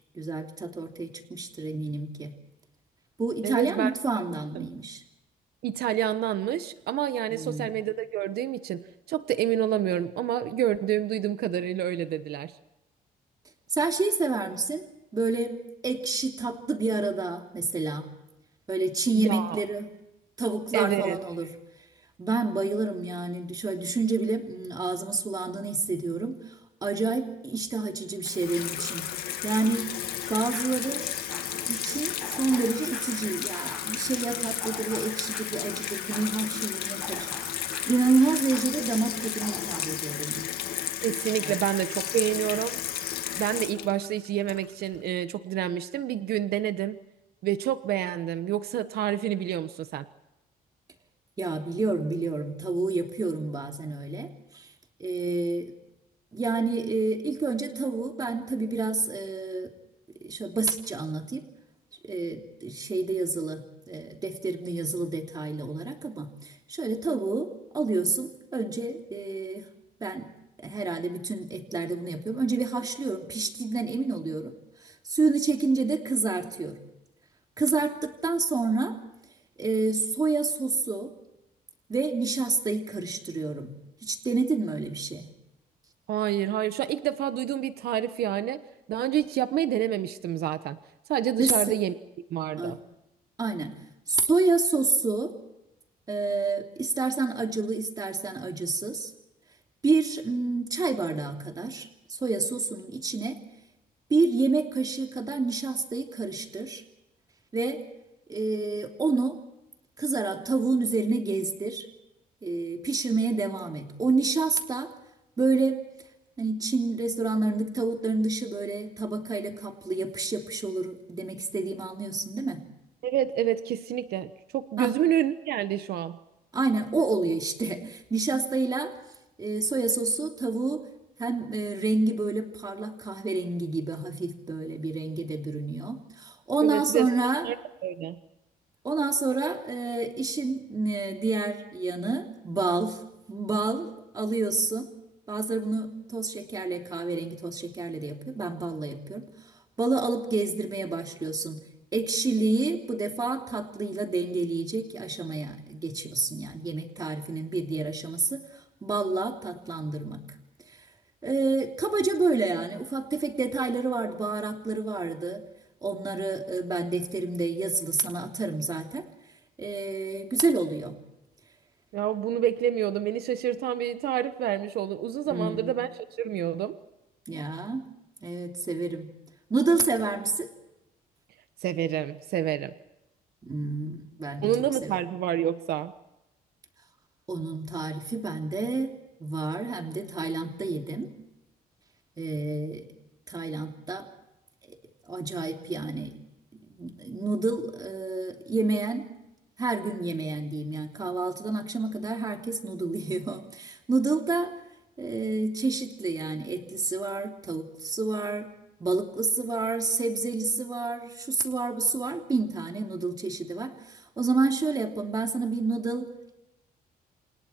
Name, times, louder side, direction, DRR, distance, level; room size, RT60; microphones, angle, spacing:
voice 1, 0.1-2.3 3.2-5.0 7.3-7.8 13.7-14.8 15.1-15.6 15.8-18.1 18.7-19.8 20.4-21.5 22.2-26.6 26.8-29.1 29.4-29.9 30.3-31.1 31.7-37.3 37.5-40.5 41.4-41.5 51.4-54.7 55.0-55.7 56.3-59.7 60.2-61.4 62.0-69.7 70.0-70.3 70.6-74.5 74.8-76.8 77.6-79.0 79.6-81.1 81.9-83.7 84.0-85.3 91.4-91.8 92.6-92.7 93.4-93.7 94.1-95.3 96.1-99.1 99.8-103.4 104.1-106.8 107.5-107.8 108.3-109.4 110.0-111.9 112.4-114.9 115.4-115.8 116.4-122.6 124.8-124.9 126.5-128.9 129.4-130.8 131.2-137.4 138.8-143.0 143.3-143.9 144.1-144.9 145.3-149.2 149.8-151.6 151.9-158.4 158.8-160.2 160.7-160.8 161.2-165.4 165.8-169.0 169.6-171.0 175.3-175.8 177.3-177.8 178.2-179.1 179.5-180.5 183.4-184.5 184.8-185.0 187.3-188.9 189.2-191.1 192.2-192.9 193.3-194.1 195.1-196.1 196.7-199.1 199.6-204.5 205.0-208.5 208.8-216.1, right 3 dB, 25° right, 3 dB, 3.1 m, -29 dB
voice 2, 3.4-3.9 4.5-4.7 5.6-12.5 19.2-19.6 20.7-21.2 41.0-42.8 43.4-47.0 47.4-50.0 86.1-88.6 88.9-90.8 91.1-91.9 92.3-92.8 123.0-126.2 136.6-137.1 137.4-137.5 137.8-138.2 171.9-176.8 181.6-182.7 184.4-185.9, right 11 dB, 90° right, 11 dB, 1.1 m, -28 dB
Water tap faucet / Sink (filling or washing), 28.2-45.0, left 11 dB, 90° left, 2.0 m, -33 dB
sound 1, 30.2-39.8, equal, ahead, 7.8 m, -44 dB
28.5 x 27.5 x 4.5 m, 0.89 s
cardioid pair, 150°, 16 cm